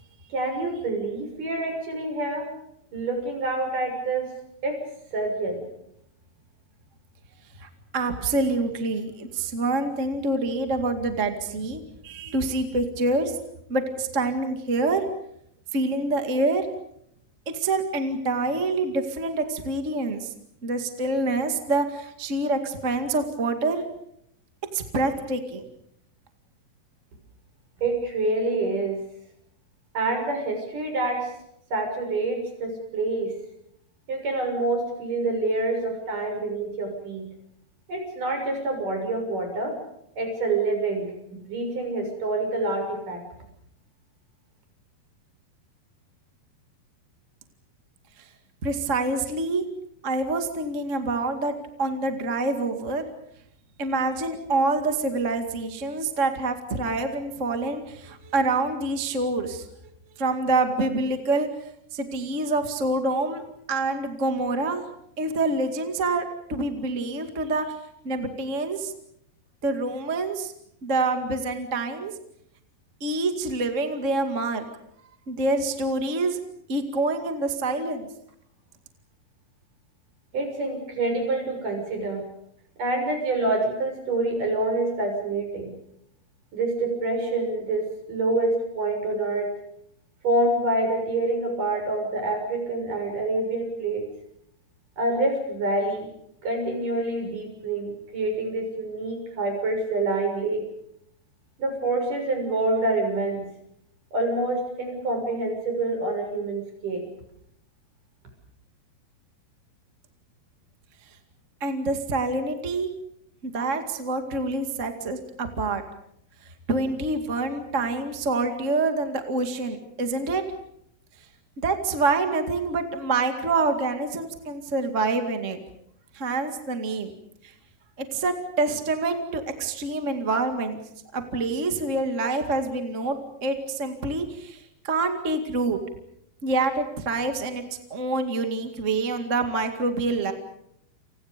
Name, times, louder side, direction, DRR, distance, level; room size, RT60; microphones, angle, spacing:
voice 1, 0.3-2.5 2.9-4.3 4.6-4.8 5.1-5.6 27.8-29.0 29.9-31.3 31.7-33.3 34.1-37.3 37.9-39.8 40.2-43.2 80.3-82.2 82.8-85.7 86.5-89.5 90.2-94.0 95.0-96.1 96.4-100.7 101.6-103.4 104.1-107.1, right 2 dB, 50° right, 4 dB, 8.0 m, -27 dB
voice 2, 7.9-13.4 13.7-15.0 15.7-16.7 17.5-20.3 20.6-23.8 24.7-25.6 48.6-49.6 50.0-53.0 53.8-59.6 60.2-61.5 61.9-63.4 63.7-64.8 65.2-67.8 68.0-68.9 69.6-70.5 70.8-72.1 73.0-74.6 75.3-76.4 76.7-78.1 111.6-112.9 113.4-115.8 116.7-120.4 121.6-125.6 126.1-127.1 127.4-127.5 128.0-130.8 131.1-135.8 136.4-137.6 137.9-140.3, right 2 dB, 30° right, 6 dB, 1.5 m, -26 dB
30.0 x 28.0 x 5.2 m, 0.75 s
omnidirectional pair, 4.7 m